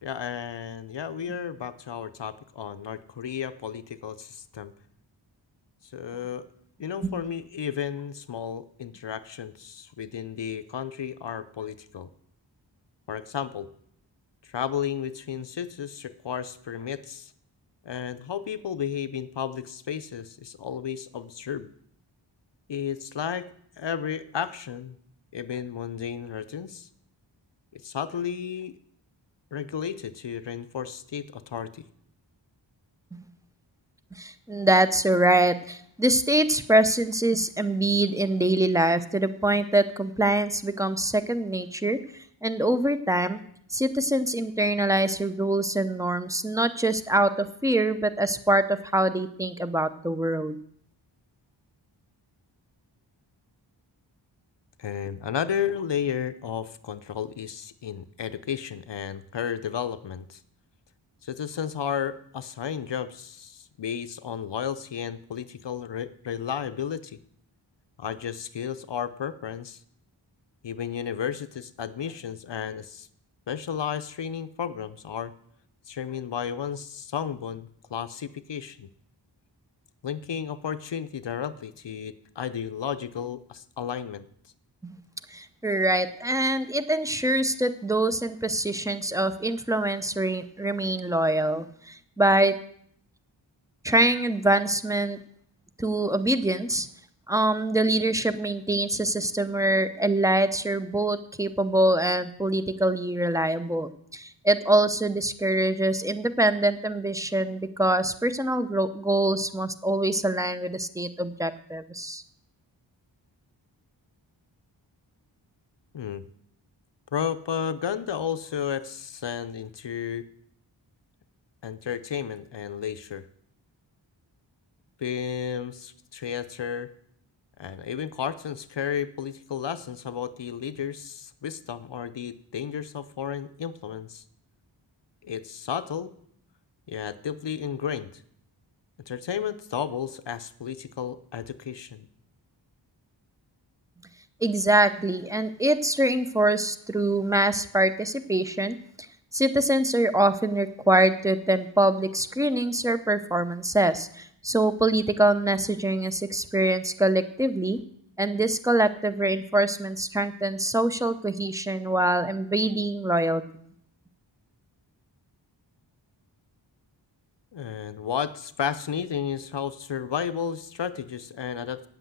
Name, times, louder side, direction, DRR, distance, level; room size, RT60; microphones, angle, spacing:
voice 1, 0.0-4.7 5.9-6.5 6.8-12.1 13.1-13.7 14.5-17.3 17.8-21.7 22.7-23.5 23.8-24.9 25.3-26.9 27.8-28.7 29.5-31.8 54.8-60.4 61.2-67.2 68.0-69.8 70.6-73.1 73.5-75.3 75.9-78.9 80.0-84.3 115.9-116.2 117.1-120.3 121.6-123.2 125.0-126.9 127.6-134.2 135.2-136.1 136.9-138.2 139.1-142.1 167.5-171.9, left 8 dB, 65° left, 12 dB, 0.6 m, -33 dB
voice 2, 34.1-42.0 42.4-43.4 43.7-50.6 84.8-85.0 85.3-92.5 93.8-95.2 95.8-96.9 97.3-112.2 144.4-148.8 149.3-157.8 158.2-163.4, right 1 dB, 5° right, 11 dB, 0.7 m, -24 dB
9.1 x 7.9 x 7.6 m, 0.67 s
wide cardioid pair, 65°, 46 cm